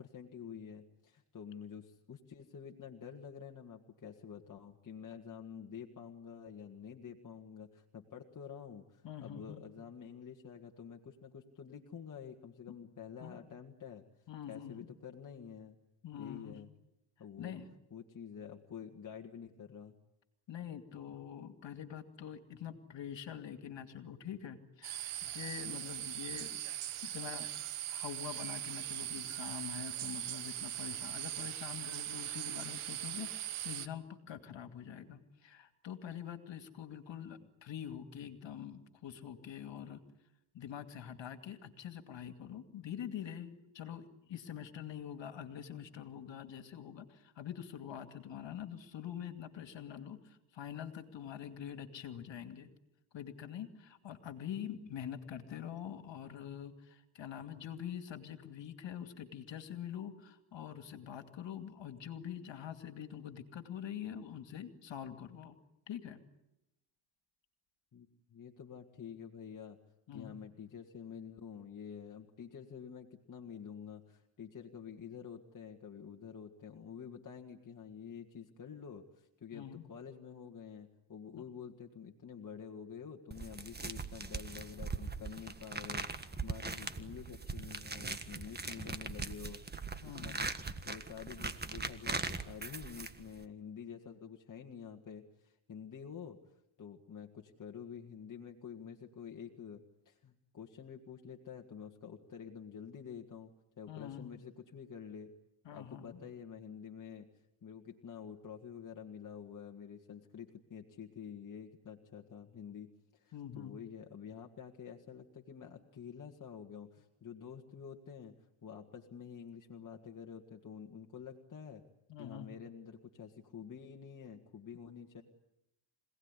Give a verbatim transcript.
Percent ही हुई है। तो मुझे उस उस चीज़ से भी इतना डर लग रहा है ना, मैं आपको कैसे बताऊं कि मैं एग्ज़ाम दे पाऊंगा या नहीं दे पाऊंगा। मैं पढ़ तो रहा हूँ, हम्म अब हम्म हम्म एग्ज़ाम में इंग्लिश आएगा तो मैं कुछ ना कुछ तो लिखूंगा ही, कम से कम पहला हम्म अटेम्प्ट है, हम्म कैसे भी हम्म, तो करना ही है। हम्म, यही है। हम्म। अब वो नहीं वो चीज़ है, अब कोई गाइड भी नहीं कर रहा। नहीं, तो पहली बात तो इतना प्रेशर लेके ना चलो, ठीक है। ये मतलब ये इतना हवा बना के ना चलो कि एग्ज़ाम है तो मतलब इतना परेशान, अगर परेशान रहोगे उसी के बारे में सोचोगे तो एग्ज़ाम पक्का ख़राब हो जाएगा। तो पहली बात तो इसको बिल्कुल फ्री होके एकदम खुश होके और दिमाग से हटा के अच्छे से पढ़ाई करो, धीरे धीरे। चलो, इस सेमेस्टर नहीं होगा, अगले सेमेस्टर होगा, जैसे होगा। अभी तो शुरुआत है तुम्हारा ना, तो शुरू में इतना प्रेशर ना लो, फाइनल तक तुम्हारे ग्रेड अच्छे हो जाएंगे, कोई दिक्कत नहीं। और अभी मेहनत करते रहो, और क्या नाम है, जो भी सब्जेक्ट वीक है उसके टीचर से मिलो और उससे बात करो, और जो भी जहाँ से भी तुमको दिक्कत हो रही है उनसे सॉल्व करवाओ, ठीक है। ये तो बात ठीक है भैया कि हाँ, हम्म मैं टीचर से मिल लूँ। ये अब टीचर से भी मैं कितना मिलूंगा, टीचर कभी इधर होते हैं कभी उधर होते हैं, वो भी बताएंगे कि हाँ ये ये चीज़ कर लो, क्योंकि अब तो हम्म कॉलेज में हो गए हैं। वो वो भी बोलते हैं तुम इतने बड़े हो गए हो, तुम्हें अभी से इतना डर लग रहा है, तुम कर नहीं पा रहे हो, तुम्हारी इंग्लिश अच्छी नहीं है, तुम इंग्लिश मीडियम में लगे हो, इतना हम्म कुछ। ये सारी कुछ देखा जाए तो सारी ही इंग्लिश में है, हिंदी जैसा तो कुछ है ही नहीं यहाँ पे। हिंदी हो तो मैं कुछ करूँ भी हिंदी में, कोई में से कोई एक क्वेश्चन भी पूछ लेता है तो मैं उसका उत्तर एकदम जल्दी दे देता हूँ, चाहे वो प्रश्न हम्म, मेरे से कुछ भी कर ले। हाँ आपको हाँ पता ही है मैं हिंदी में, मेरे को कितना वो ट्रॉफी वगैरह मिला हुआ है, मेरी संस्कृत कितनी अच्छी थी, ये कितना अच्छा था हिंदी। हम्म तो वही हम्म है, अब यहाँ पे आके ऐसा लगता है कि मैं अकेला सा हो गया हूँ। जो दोस्त भी होते हैं वो आपस में ही इंग्लिश में बातें कर रहे होते हैं, तो उन, उनको लगता है कि हाँ हम्म मेरे अंदर कुछ ऐसी खूबी ही नहीं है, खूबी होनी चाहिए।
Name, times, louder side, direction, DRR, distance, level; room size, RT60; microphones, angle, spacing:
voice 1, 0.0-14.0 14.5-15.8 16.2-16.7 17.2-17.6 17.9-20.0 30.1-30.4 67.9-69.8 70.1-96.4 96.8-103.5 103.8-105.3 105.6-107.3 107.6-118.3 118.6-121.8 122.2-125.2, left 7 dB, 40° left, 2 dB, 2.0 m, -49 dB
voice 2, 9.0-9.7 13.2-13.4 14.3-14.9 16.0-16.6 17.4-17.7 20.5-26.6 27.0-27.5 27.9-40.0 40.5-52.7 53.1-65.6 65.9-66.2 70.1-70.4 79.5-79.9 81.3-81.4 90.0-90.4 103.9-104.4 105.6-106.2 113.3-113.8 122.1-122.5, left 9 dB, 60° left, 8 dB, 2.5 m, -45 dB
sound 1, 24.8-33.9, right 12 dB, 80° right, 1.4 m, -40 dB
sound 2, 83.3-93.5, right 4 dB, 20° right, 1.7 m, -41 dB
26.0 x 18.0 x 9.9 m, 0.87 s
cardioid pair, 100°, 49 cm